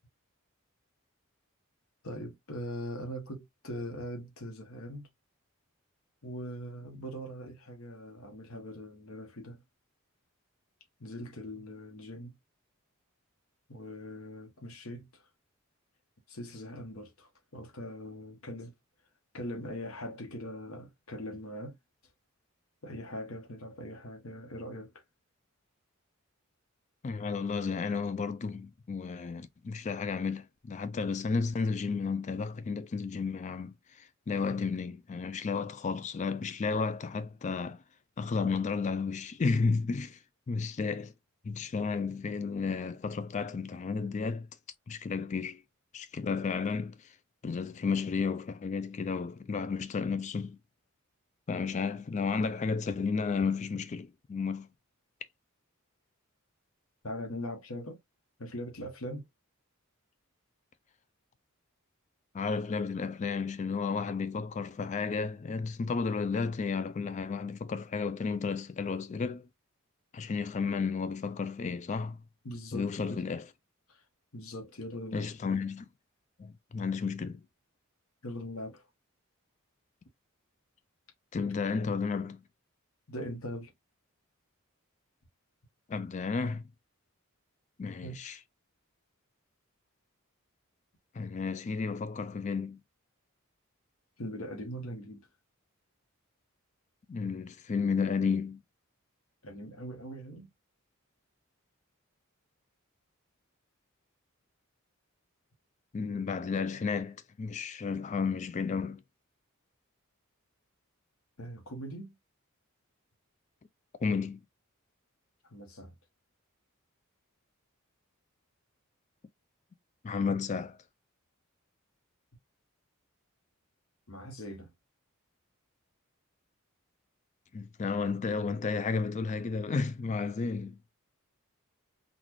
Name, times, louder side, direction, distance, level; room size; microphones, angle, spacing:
voice 1, 2.0-5.1 6.2-9.6 11.0-12.4 13.7-15.3 16.3-18.7 19.3-21.8 22.8-25.0 57.0-58.0 58.4-59.3 72.4-73.2 73.9-74.0 74.3-75.3 78.2-78.8 83.1-83.7 88.0-88.2 94.2-95.3 99.4-100.5 111.4-112.1 115.4-115.9 124.1-124.7, equal, 75° left, 1.2 m, -41 dB
voice 2, 27.0-37.8 38.2-40.2 40.5-41.1 41.4-44.5 44.9-45.6 45.9-47.2 47.4-50.6 51.5-54.7 62.3-69.5 70.1-72.2 72.7-73.5 75.1-75.9 76.4-77.4 81.3-82.4 85.9-86.7 87.8-88.4 91.1-92.8 97.1-98.6 105.9-109.0 114.0-114.4 120.0-120.8 127.5-130.8, left 5 dB, 35° left, 0.3 m, -32 dB
4.0 x 2.4 x 3.0 m
head